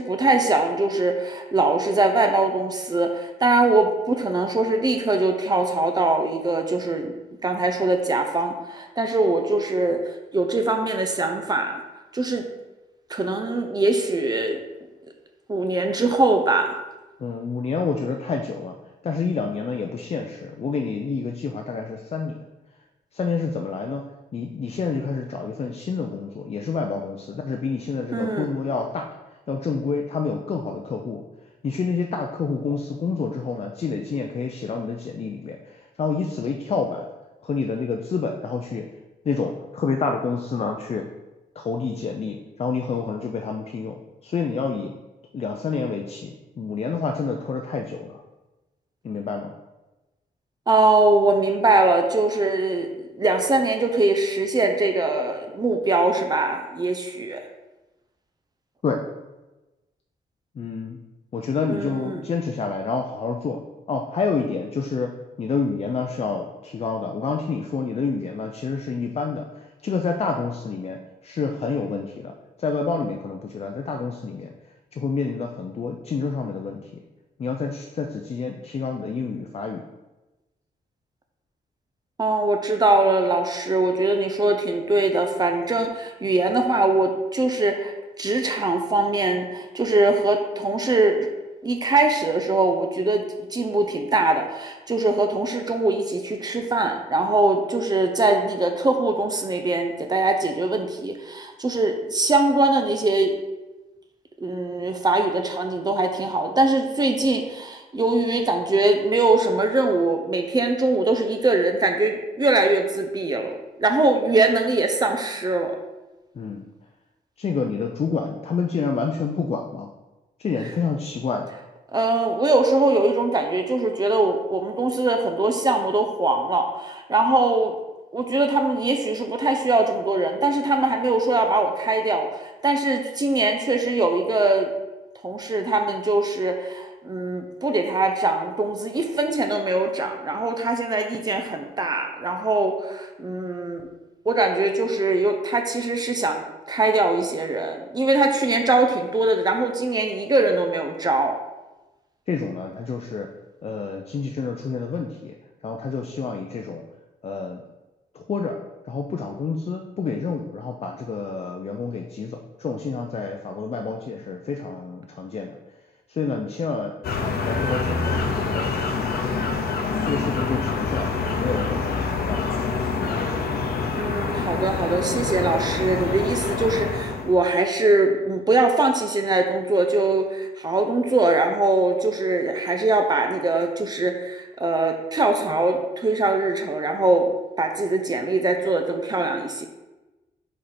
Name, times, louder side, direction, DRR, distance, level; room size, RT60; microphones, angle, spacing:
voice 1, 0.0-7.1 7.4-11.8 12.1-12.5 13.1-14.6 15.5-16.7 28.1-28.5 50.7-52.9 53.2-57.4 61.7-62.2 82.2-91.3 91.6-93.2 93.5-103.4 104.4-115.7 121.9-127.8 128.1-134.7 135.2-143.8 144.3-151.4 174.0-187.3 187.6-189.7, right 2 dB, 25° right, 5 dB, 0.6 m, -22 dB
voice 2, 17.2-18.8 19.0-22.4 23.1-24.0 24.3-29.1 29.5-31.2 31.6-37.1 37.4-38.9 39.2-41.0 41.6-44.9 45.3-48.2 49.0-49.5 58.8-59.0 60.6-61.0 61.3-63.6 63.9-65.1 65.4-74.5 74.9-76.9 77.4-79.8 116.3-116.6 117.4-119.9 120.4-121.5 152.3-153.3 153.6-155.4 155.6-156.8 157.2-157.6 158.1-158.6 158.8-165.6 166.1-166.9 167.4-169.2 170.0-172.7 173.0-173.3, left 5 dB, 40° left, 4 dB, 0.4 m, -28 dB
sound 1, 167.0-177.4, left 4 dB, 80° left, 0.7 m, -26 dB
5.2 x 4.3 x 4.2 m, 1.1 s
wide cardioid pair, 135°, 16 cm